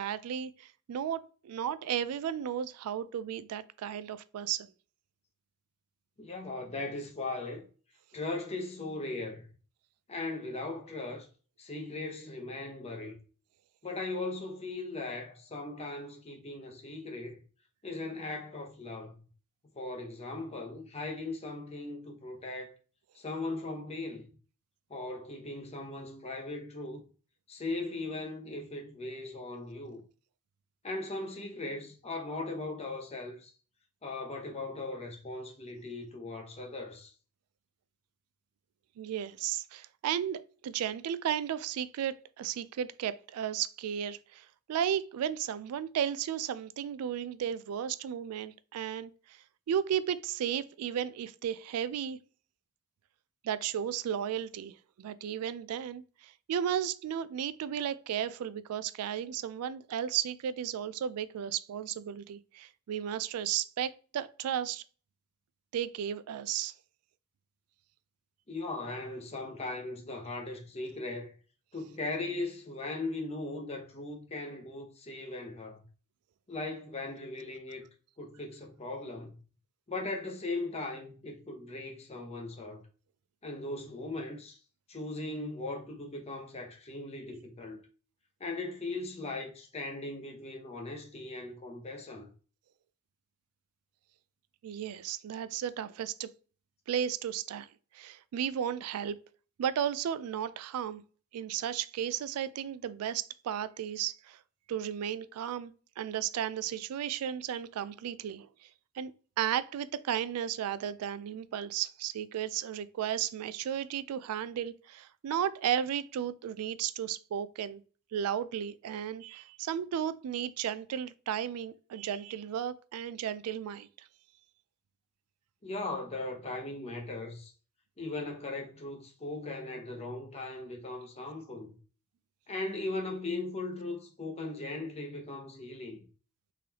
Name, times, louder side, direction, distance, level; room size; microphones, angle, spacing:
voice 1, 0.0-4.7 39.0-49.4 49.7-52.2 53.4-64.8 65.7-66.7 94.6-96.3 96.9-97.7 97.9-99.2 99.6-101.0 101.3-104.4 104.7-108.5 109.0-109.1 109.4-117.8 118.1-124.1, right 9 dB, 85° right, 0.3 m, -34 dB
voice 2, 6.2-7.6 8.1-9.5 10.1-11.3 11.6-13.2 13.8-17.4 17.8-19.2 19.7-22.7 23.1-24.3 24.9-27.0 27.5-30.0 30.8-33.5 34.0-37.1 68.5-71.3 71.7-75.8 76.5-77.8 78.2-79.4 79.9-82.8 83.4-84.6 84.9-87.8 88.4-92.3 125.6-127.5 128.0-131.8 132.5-136.1, left 2 dB, 30° left, 0.8 m, -38 dB
3.8 x 3.1 x 2.9 m
head